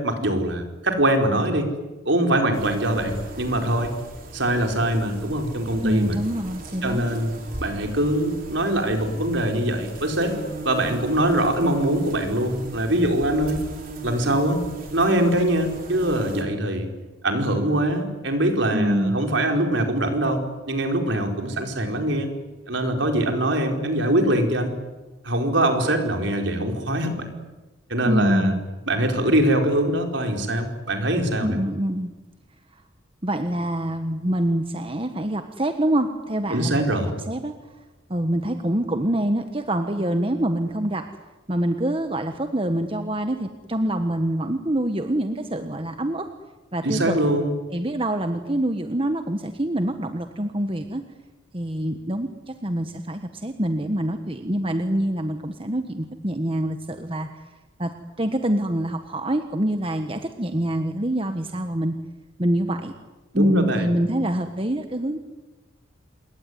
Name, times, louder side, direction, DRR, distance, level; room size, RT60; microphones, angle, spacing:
voice 1, 0.0-1.7 2.0-3.9 4.3-6.2 6.8-7.3 7.6-10.4 10.6-13.6 14.0-14.7 14.9-16.9 17.2-20.4 20.7-22.3 22.7-24.7 25.2-27.3 27.9-28.5 28.9-31.6 36.5-37.1 46.8-47.5 63.3-63.9, right 1 dB, 65° right, 4 dB, 4.8 m, -23 dB
sound 1, 2.5-16.4, right 2 dB, 45° right, 5.2 m, -38 dB
voice 2, 5.8-7.1 18.7-19.2 28.0-28.6 31.4-32.1 33.2-37.5 38.1-41.1 41.5-46.3 46.7-47.2 47.7-51.0 51.5-57.3 57.8-57.9 58.2-61.9 62.4-62.9 63.3-65.2, right 1 dB, 30° right, 7 dB, 1.4 m, -25 dB
27.0 x 22.5 x 9.7 m, 1.1 s
head